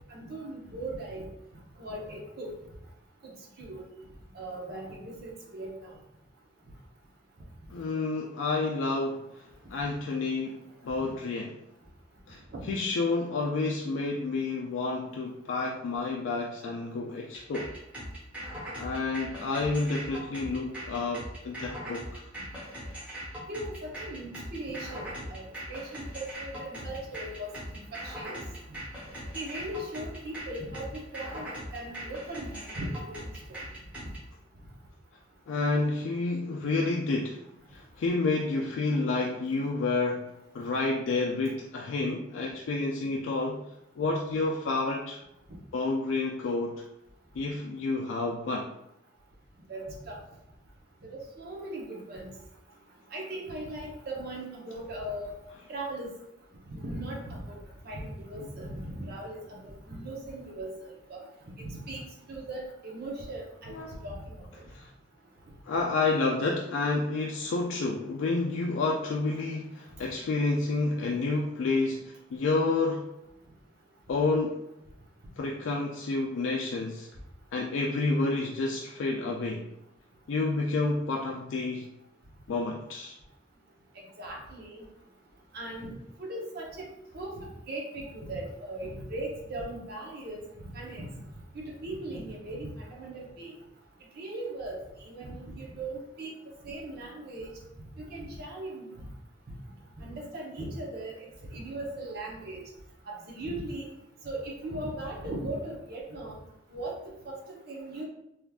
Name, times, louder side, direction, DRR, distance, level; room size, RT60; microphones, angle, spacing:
voice 1, 0.1-1.2 1.8-2.5 3.2-3.3 3.6-3.8 4.3-5.9 12.5-12.6 23.5-28.4 29.3-33.1 33.5-33.6 49.7-50.2 51.1-52.3 53.1-55.3 55.7-56.1 56.7-57.6 57.8-61.2 61.6-62.0 62.3-63.7 64.0-64.4 84.2-84.8 85.5-85.9 86.2-86.8 87.1-90.4 90.7-91.2 91.5-93.5 94.2-96.3 96.6-97.5 98.1-98.9 100.0-102.6 103.1-103.9 104.2-106.3 106.7-107.0 107.2-108.1, right 1 dB, 55° right, -2 dB, 0.9 m, -38 dB
voice 2, 7.7-11.6 12.3-17.7 18.8-22.3 35.5-37.4 37.7-40.3 40.5-43.6 44.0-45.2 45.7-46.8 47.3-48.7 63.7-64.0 64.5-64.9 65.7-73.0 74.1-74.6 75.4-77.1 77.5-79.7 80.3-81.9 82.5-83.2, left 3 dB, 75° left, 0 dB, 0.4 m, -29 dB
sound 1, 17.3-34.2, equal, 5° right, 1.0 m, -40 dB
3.5 x 3.0 x 2.4 m, 0.83 s
head